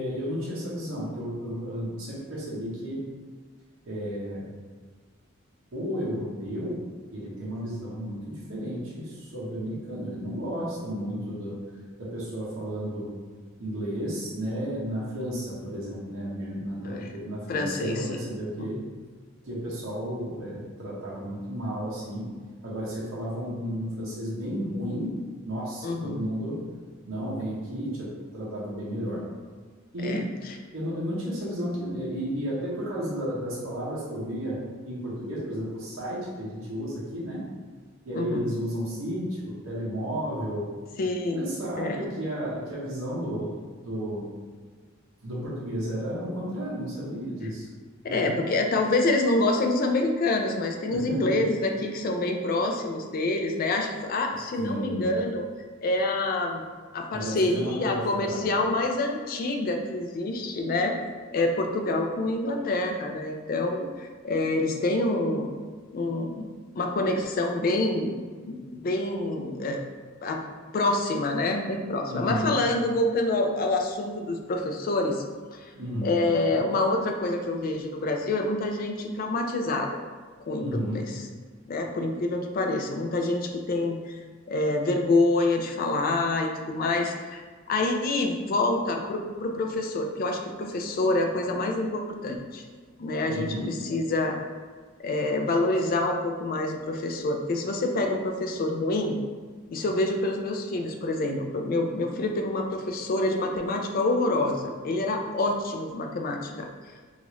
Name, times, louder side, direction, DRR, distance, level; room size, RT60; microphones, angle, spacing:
voice 1, 0.0-3.0 3.8-4.4 5.7-6.8 7.1-11.6 12.0-13.1 13.6-18.8 19.4-22.3 22.6-25.2 25.4-26.6 27.0-29.2 29.9-30.3 30.7-37.5 38.1-40.7 41.2-44.3 45.2-47.7 48.1-48.3 50.9-51.4 54.6-55.0 57.1-58.5 72.1-72.6 75.8-76.2 80.6-81.0 93.3-93.7, equal, 75° right, -7 dB, 0.8 m, -32 dB
voice 2, 17.5-18.2 18.6-18.7 25.8-26.2 30.0-30.6 38.1-38.4 41.0-41.4 41.8-42.0 48.0-55.5 55.8-56.6 56.9-60.9 61.3-65.5 65.9-66.5 66.8-68.1 68.5-69.8 70.2-70.4 70.7-75.2 75.5-75.7 76.0-79.9 80.5-81.1 81.7-84.2 84.5-87.4 87.7-92.7 93.0-94.4 95.0-99.2 99.7-106.7, left 2 dB, 45° left, 3 dB, 0.3 m, -27 dB
3.0 x 2.4 x 2.9 m, 1.5 s
head